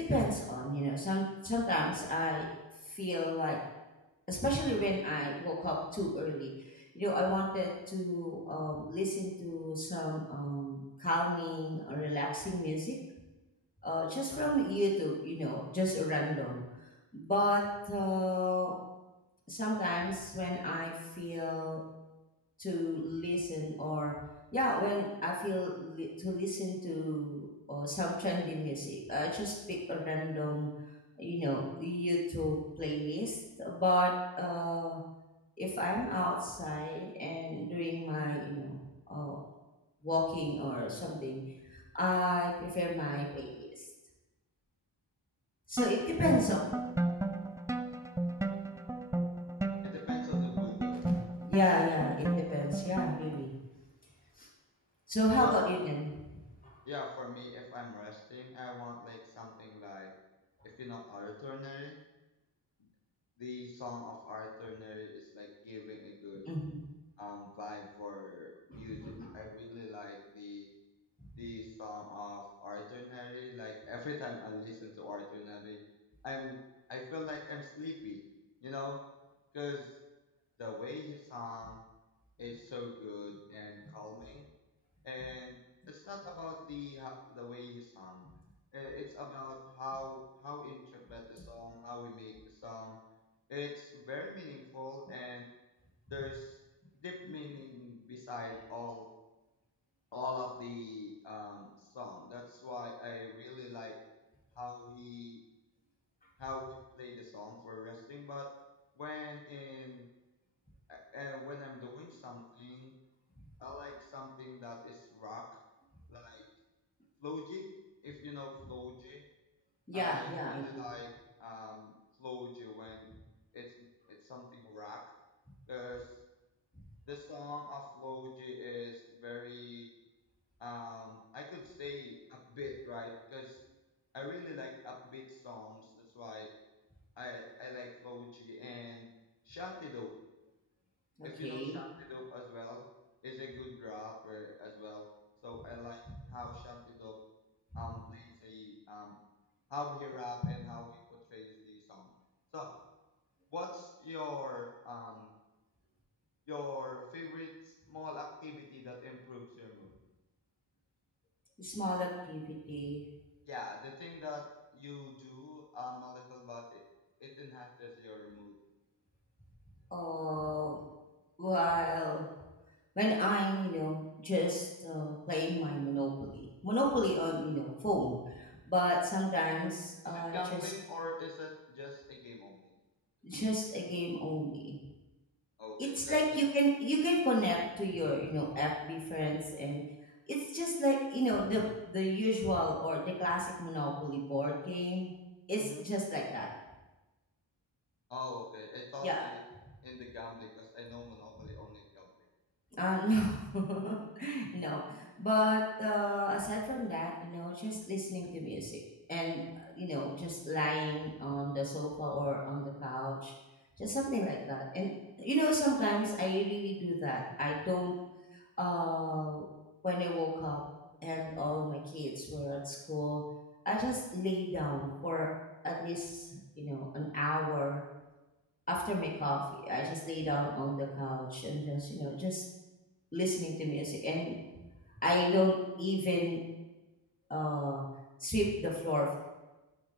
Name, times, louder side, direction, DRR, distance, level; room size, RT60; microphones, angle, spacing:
voice 1, 0.0-2.6 2.9-3.6 4.3-13.0 13.8-16.6 17.1-18.7 19.5-21.8 22.6-24.1 24.5-30.7 31.2-35.0 35.6-38.8 39.1-39.4 40.0-41.4 41.7-43.9 45.7-46.6 51.0-51.2 51.5-53.5 54.4-54.5 55.1-56.1 56.6-56.7 66.5-66.8 68.7-69.3 119.9-120.8 141.2-141.8 161.6-162.4 162.7-163.0 169.9-170.8 171.4-172.3 173.0-180.6 183.2-184.8 185.8-189.8 190.3-195.1 195.5-196.5 199.0-199.2 202.8-208.8 209.1-213.3 213.8-214.9 215.2-217.9 218.3-219.4 219.8-220.6 221.0-223.2 223.6-225.3 225.6-227.8 228.7-232.4 233.1-234.4 235.0-236.4 237.3-237.8 238.2-239.2, left 1 dB, 15° left, -4 dB, 2.6 m, -33 dB
sound 1, 45.8-53.4, right 2 dB, 5° right, 0.3 m, -35 dB
voice 2, 49.8-51.0 51.9-52.0 55.4-55.6 56.8-60.1 60.8-62.0 62.8-62.9 63.4-66.5 67.2-70.7 71.4-75.8 76.2-76.6 76.9-78.2 78.6-79.0 79.5-80.0 80.6-81.8 82.4-84.5 85.0-85.6 85.9-88.2 88.7-93.0 93.5-95.5 96.1-96.6 97.0-99.1 100.1-103.9 104.6-105.4 106.4-108.5 109.0-110.1 110.9-112.9 113.6-115.4 116.1-116.4 117.2-117.7 118.0-119.2 119.9-121.1 121.4-121.9 122.2-123.1 123.5-123.8 124.2-125.0 125.7-126.2 127.1-129.9 130.6-133.6 134.1-136.5 137.2-139.1 139.4-140.1 141.2-142.8 143.2-145.1 145.4-146.0 146.3-147.1 147.7-149.1 149.7-151.0 151.3-152.1 152.5-152.7 153.5-155.3 156.5-160.0 163.5-164.4 164.7-166.8 167.2-168.6 180.0-182.7 185.6-186.4 195.6-195.8 198.1-199.4 199.8-202.1, left 3 dB, 70° left, 0 dB, 1.1 m, -44 dB
11.5 x 6.2 x 3.2 m, 1.1 s
wide cardioid pair, 50°, 47 cm